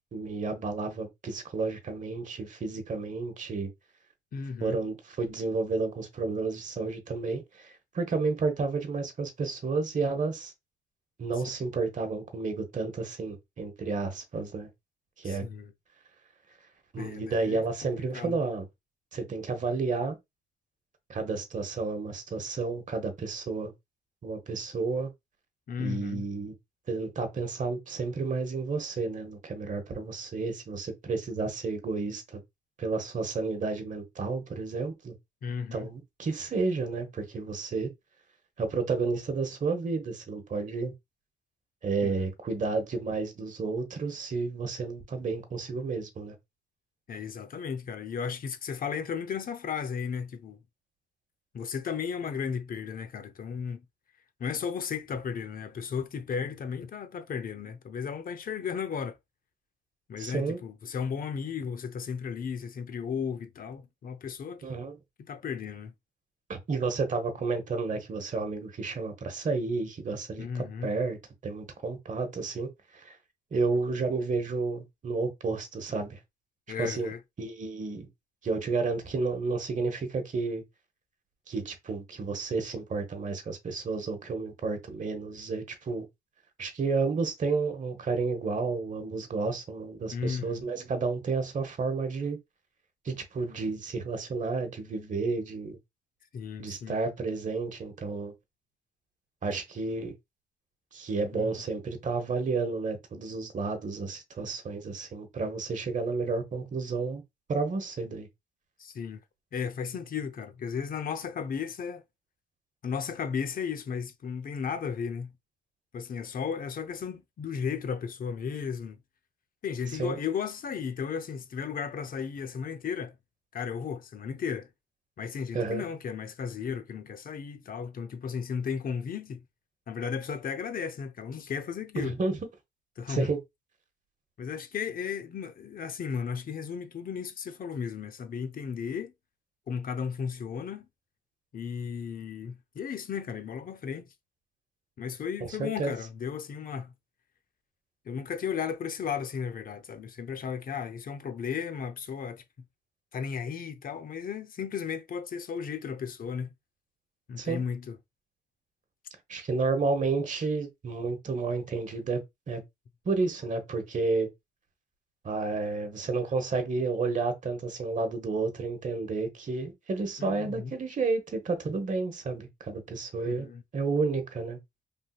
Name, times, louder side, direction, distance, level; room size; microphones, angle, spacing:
voice 1, 0.1-3.7 4.6-10.5 11.2-14.7 15.2-15.4 16.9-18.7 19.1-20.2 21.1-23.7 24.2-25.1 25.8-26.5 26.9-32.4 32.8-35.1 35.7-37.9 38.6-40.9 41.8-46.4 60.2-60.6 64.6-65.0 66.5-73.2 73.5-76.2 76.8-77.1 77.4-78.1 78.4-80.6 81.5-86.1 86.6-92.4 93.0-95.8 96.6-98.3 99.4-100.1 100.9-107.2 107.5-108.3 120.0-120.2 125.5-125.8 131.9-132.3 133.1-133.4 145.4-145.9 157.4-157.6 159.3-162.2 162.5-162.6 163.0-164.3 165.2-173.5 173.7-174.6, right 4 dB, 40° right, 1.1 m, -31 dB
voice 2, 4.3-4.8 15.2-15.7 17.0-17.7 18.0-18.4 25.7-26.3 35.4-35.9 42.0-42.3 47.1-50.6 51.5-53.8 54.4-59.2 60.1-64.6 65.2-65.9 70.4-70.9 76.7-77.2 90.1-90.6 96.3-97.0 101.3-101.5 108.8-109.2 109.5-112.0 112.8-115.3 115.9-119.0 119.6-123.2 123.5-124.7 125.2-129.4 129.9-132.2 133.0-133.3 134.4-139.1 139.7-140.9 141.5-144.1 145.0-146.9 148.0-152.4 153.1-156.5 157.3-158.0 170.2-170.7 173.3-173.6, left 6 dB, 45° left, 0.6 m, -35 dB
3.3 x 2.7 x 2.3 m
cardioid pair, 90°, 20 cm